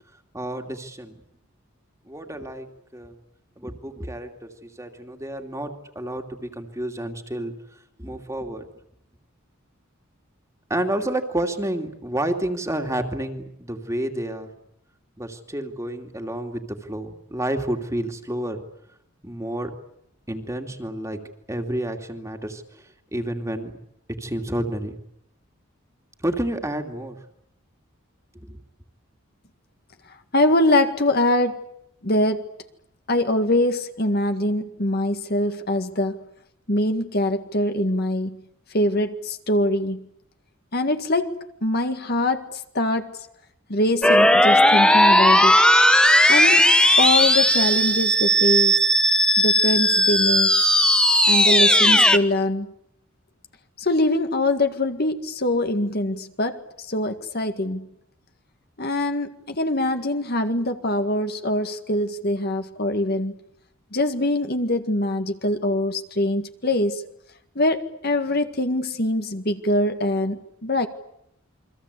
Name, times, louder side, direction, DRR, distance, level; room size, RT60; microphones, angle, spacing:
voice 1, 0.3-1.2 2.1-2.7 2.9-3.1 3.6-7.5 8.0-8.6 10.7-14.5 15.2-18.6 19.2-19.7 20.3-21.2 21.5-22.6 23.1-23.7 24.2-25.0 26.2-27.2 28.4-28.6, right 1 dB, 15° right, 4 dB, 2.7 m, -29 dB
voice 2, 30.3-31.6 32.0-32.5 33.1-36.2 36.7-38.4 38.7-40.1 40.7-41.3 41.6-43.1 43.7-45.6 46.3-46.7 47.0-48.8 49.4-50.5 51.3-52.7 53.8-57.9 58.8-63.4 63.9-67.0 67.6-70.9, left 1 dB, 50° left, 7 dB, 1.9 m, -23 dB
sound 1, 44.0-52.2, equal, 5° left, 1.2 m, -16 dB
29.0 x 23.5 x 8.4 m, 0.75 s
head